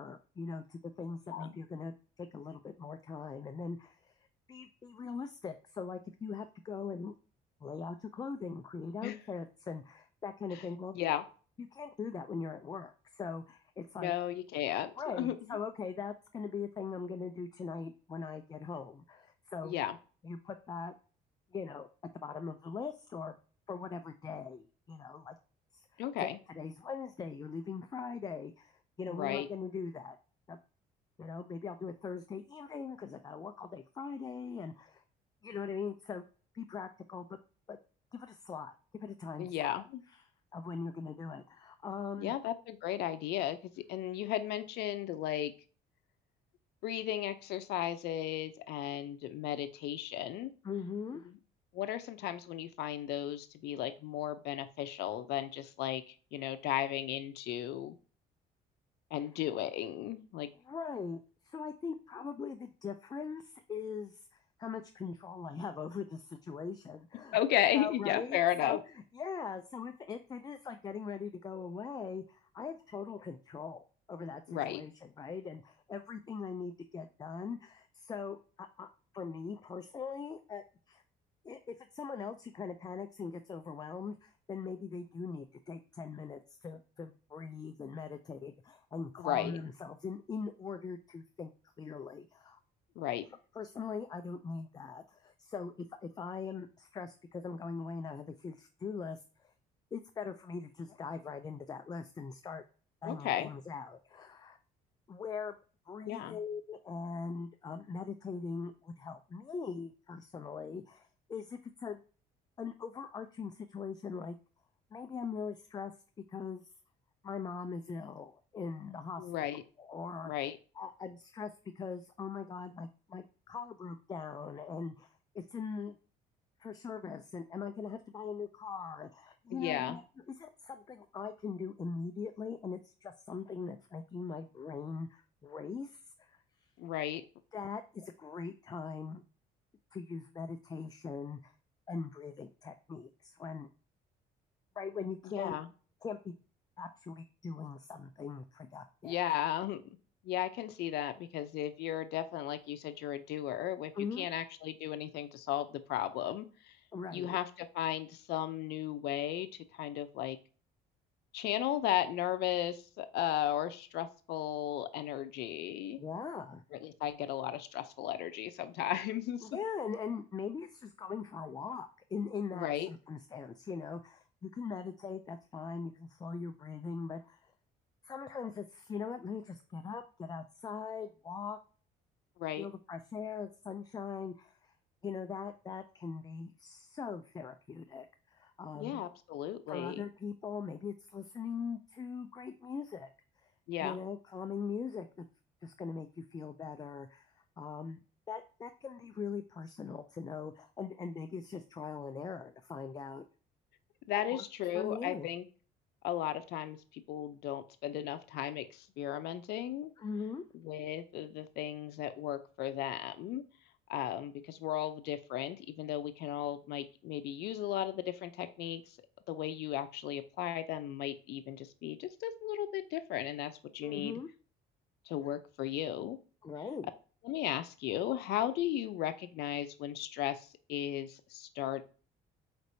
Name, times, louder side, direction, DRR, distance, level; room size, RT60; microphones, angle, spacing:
voice 1, 0.0-4.0 4.5-7.1 7.6-11.0 11.6-14.1 15.0-19.8 20.2-20.9 21.5-21.9 22.1-23.4 23.7-25.4 25.7-30.2 30.5-30.6 31.2-35.0 35.4-36.2 36.5-37.3 37.7-37.8 38.1-39.8 40.5-42.3 50.6-51.3 60.6-64.2 64.6-67.4 67.7-68.8 69.1-74.9 75.2-78.9 79.1-81.0 81.4-91.5 91.8-92.6 93.5-99.2 99.9-102.6 103.0-104.6 105.1-105.6 105.9-112.0 112.6-114.4 114.9-115.9 116.3-116.7 117.2-119.3 119.8-126.0 126.6-136.4 137.5-139.2 139.9-141.5 141.9-143.7 144.8-145.6 146.0-146.3 146.8-149.2 153.9-154.3 156.9-157.4 166.0-166.6 169.4-177.5 178.0-181.6 182.6-184.7 185.0-188.1 188.3-189.0 189.7-193.1 193.4-193.5 193.8-195.2 195.6-198.0 198.3-203.2 204.1-204.4 204.7-205.3 210.0-210.4 223.8-224.3 226.4-226.9, left 5 dB, 25° left, 7 dB, 0.4 m, -41 dB
voice 2, 14.0-14.9 15.2-15.3 19.6-20.0 26.0-26.4 29.1-29.5 39.4-40.0 42.2-45.5 46.8-50.5 51.3-51.4 51.7-58.0 59.1-60.5 67.3-68.8 74.5-74.8 89.2-89.6 93.0-93.2 103.0-103.5 106.0-106.4 119.2-119.6 120.2-120.6 129.5-130.0 136.8-137.2 145.4-145.7 149.0-149.8 150.2-153.9 154.2-156.7 157.1-159.5 159.7-160.4 161.3-166.0 166.7-169.6 172.5-172.9 182.4-182.7 188.7-190.0 193.7-194.0 204.1-205.5 206.0-209.9 210.6-213.4 213.9-218.8 219.3-224.1 225.1-226.2 227.2-231.8, left 12 dB, 75° left, 11 dB, 0.6 m, -35 dB
5.1 x 3.3 x 2.7 m, 0.38 s
cardioid pair, 110°, 17 cm